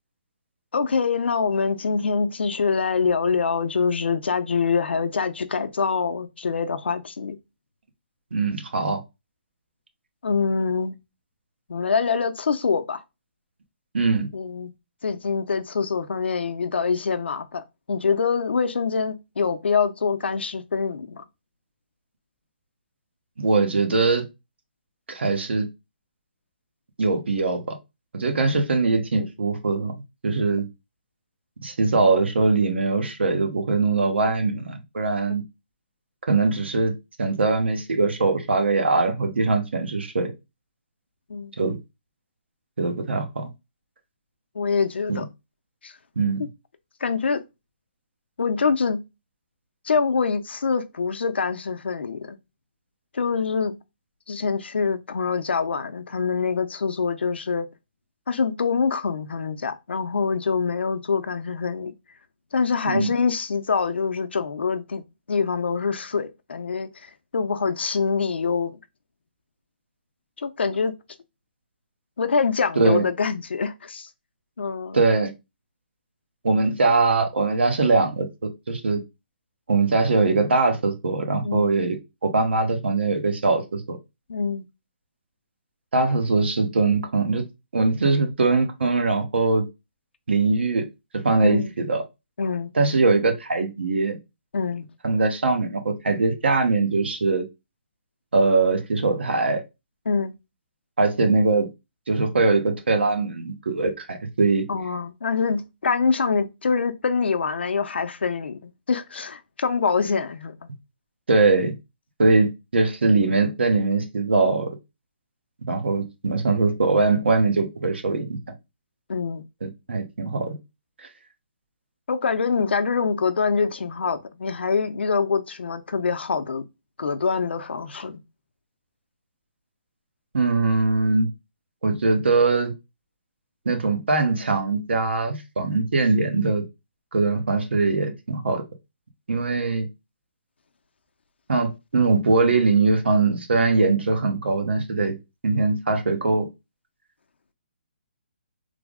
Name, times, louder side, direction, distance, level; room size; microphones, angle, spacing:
voice 1, 0.7-7.4 10.2-11.0 11.7-13.0 14.3-14.7 15.0-21.2 28.5-28.6 41.3-41.5 44.5-45.3 45.8-45.9 46.4-46.5 47.0-47.4 48.4-49.0 49.9-52.4 53.1-53.8 54.3-57.7 58.3-61.9 62.5-65.0 65.3-68.8 70.4-70.9 72.2-74.1 74.6-75.0 81.4-81.8 84.3-84.6 91.4-91.7 92.4-92.7 94.5-94.9 100.1-100.3 104.7-110.5 119.1-119.4 122.1-126.6 127.0-128.2, left 5 dB, 85° left, 0.5 m, -25 dB
voice 2, 8.3-9.0 13.9-14.3 23.4-24.2 25.1-25.7 27.0-27.8 28.1-29.9 30.2-30.7 31.6-35.4 36.3-40.3 41.6-41.8 42.8-43.5 45.1-45.2 46.2-46.4 62.9-63.1 72.8-73.0 74.9-75.3 76.4-79.0 79.7-82.0 82.2-84.0 85.9-87.4 87.7-89.7 90.3-90.9 91.1-92.0 92.7-94.2 95.0-97.4 98.3-99.6 101.0-101.7 102.1-104.7 111.3-111.7 112.2-114.8 115.7-118.4 119.6-120.6 121.0-121.1 130.3-131.3 131.8-132.7 133.6-136.7 137.1-138.6 139.3-139.9 141.5-145.2 145.4-146.5, right 3 dB, 90° right, 0.9 m, -21 dB
3.3 x 2.0 x 3.5 m
hypercardioid pair, 170°, 6 cm